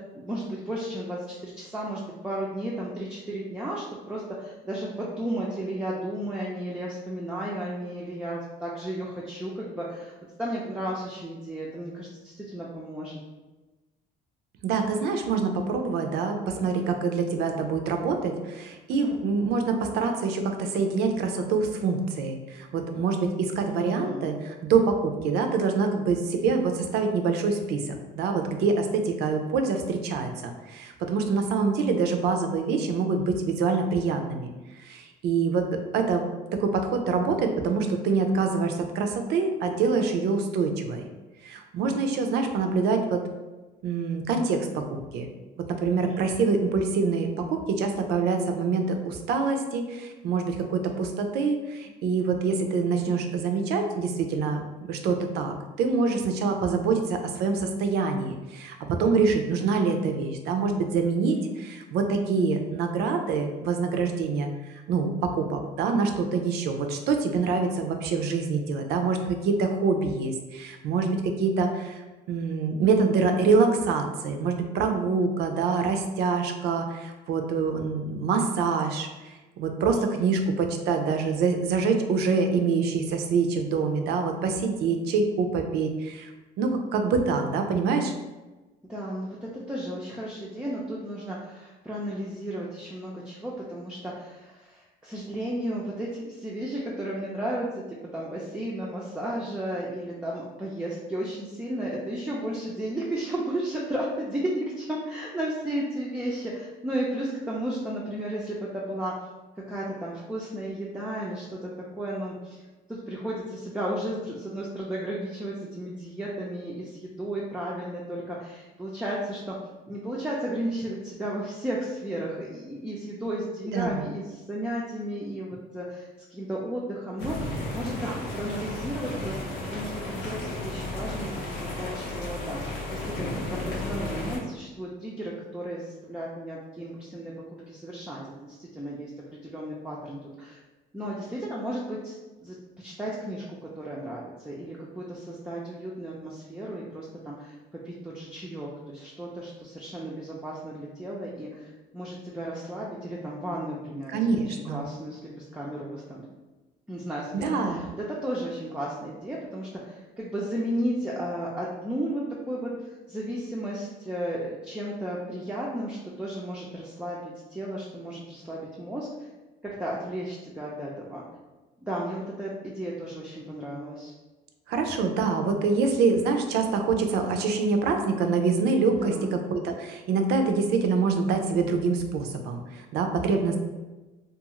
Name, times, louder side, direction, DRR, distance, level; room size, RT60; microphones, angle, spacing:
voice 1, 0.1-13.2 18.9-19.2 23.7-24.2 61.2-61.7 79.8-80.3 88.9-109.1 109.7-112.6 112.9-119.6 119.9-129.4 129.7-132.6 132.9-137.3 137.7-140.6 140.9-142.1 142.4-147.5 147.8-156.2 156.9-162.7 163.1-169.1 169.8-171.2 171.8-174.1 179.0-179.4, right 1 dB, 5° right, -4 dB, 0.4 m, -34 dB
voice 2, 14.6-34.5 34.8-36.2 36.5-41.0 41.4-43.2 43.8-45.3 45.6-54.6 54.9-86.3 86.6-88.1 123.7-124.1 154.1-154.9 157.3-157.8 174.7-183.6, right 4 dB, 75° right, 5 dB, 0.4 m, -25 dB
sound 1, 127.2-134.4, left 2 dB, 90° left, 0.7 m, -33 dB
2.4 x 2.3 x 2.9 m, 1.2 s
cardioid pair, 110°, 17 cm